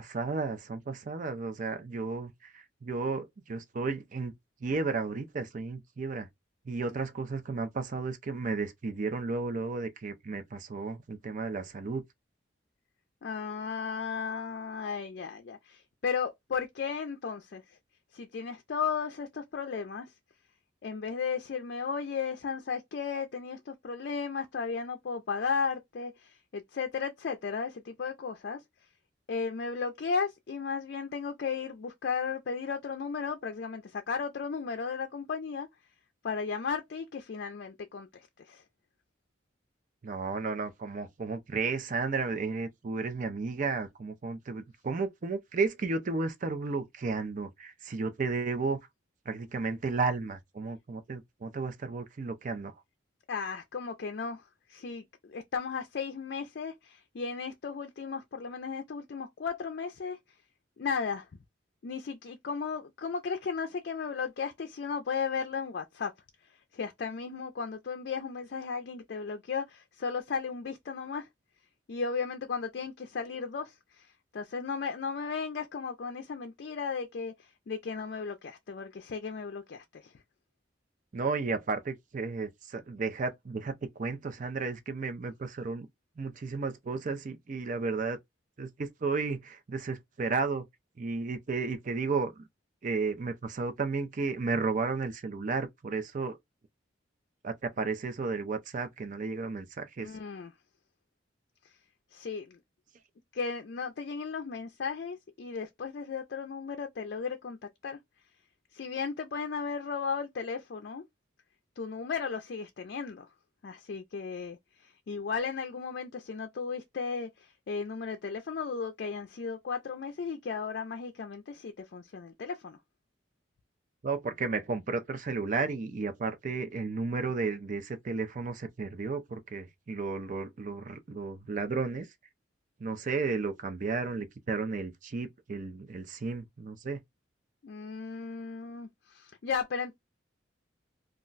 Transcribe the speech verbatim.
Pasadas, son pasadas, o sea, yo, yo, yo estoy en quiebra ahorita, estoy en quiebra. Y otras cosas que me han pasado es que me despidieron luego, luego de que me pasó el tema de la salud. Ay, ya, ya. Pero, ¿por qué entonces, si tienes todos estos problemas, en vez de decirme, oye, San, ¿sabes qué? He tenido estos problemas, todavía no puedo pagarte, etcétera, etcétera, ese tipo de cosas, eh, me bloqueas y más bien tengo que ir buscar, pedir otro número, prácticamente sacar otro número de la compañía para llamarte y que finalmente contestes? No, no, no, ¿cómo, cómo crees, Sandra? Eh, tú eres mi amiga, ¿cómo, cómo, te- cómo, cómo crees que yo te voy a estar bloqueando si yo te debo prácticamente el alma? ¿Cómo, cómo te, cómo te voy a estar bloqueando? Ah, como que no. Si estamos a seis meses y en estos últimos, por lo menos en estos últimos cuatro meses, nada. Ni siquiera, ¿cómo, cómo crees que no sé que me bloqueaste si uno puede verlo en WhatsApp? Si hasta mismo cuando tú envías un mensaje a alguien que te bloqueó, solo sale un visto nomás. Y obviamente cuando tienen que salir dos. Entonces no me, no me vengas como con esa mentira de que, de que no me bloqueaste, porque sé que me bloqueaste. No, y aparte, que sa- deja, déjate cuento, Sandra, es que me, me pasaron muchísimas cosas y, y la verdad es que estoy desesperado. Y, y te, y te digo, eh, me pasó también que me robaron el celular, por eso ah, te aparece eso del WhatsApp, que no le llegan mensajes. Mm, sí, que no te lleguen los mensajes y después desde otro número te logre contactar. Si bien te pueden haber robado el teléfono, tu número lo sigues teniendo. Así que igual en algún momento si no tuviste eh, número de teléfono, dudo que hayan sido cuatro meses y que ahora mágicamente sí te funcione el teléfono. No, porque me compré otro celular y, y aparte el número de, de ese teléfono se perdió porque lo- lo- lo- los ladrones, no sé, lo cambiaron, le quitaron el chip, el, el SIM, no sé. Mm, ya, pero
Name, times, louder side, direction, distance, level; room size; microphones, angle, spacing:
voice 1, 0.0-4.3 4.6-6.3 6.7-12.0 40.0-48.8 49.3-52.7 81.1-85.9 86.2-88.2 88.6-90.7 91.0-92.4 92.8-96.4 97.4-100.2 124.0-132.1 132.8-137.0, right 4 dB, 40° right, 0.4 m, -33 dB
voice 2, 13.2-17.6 18.1-20.1 20.8-28.6 29.3-35.7 36.2-38.1 38.5-38.6 53.3-54.4 54.7-60.2 60.8-61.3 61.8-66.1 66.7-71.3 71.9-74.1 74.3-80.1 100.0-100.5 102.1-102.6 103.3-107.6 107.8-108.0 108.7-111.0 111.8-113.3 113.6-114.6 114.8-122.8 137.6-139.9, left 5 dB, 55° left, 0.4 m, -35 dB
2.3 x 2.1 x 3.8 m
head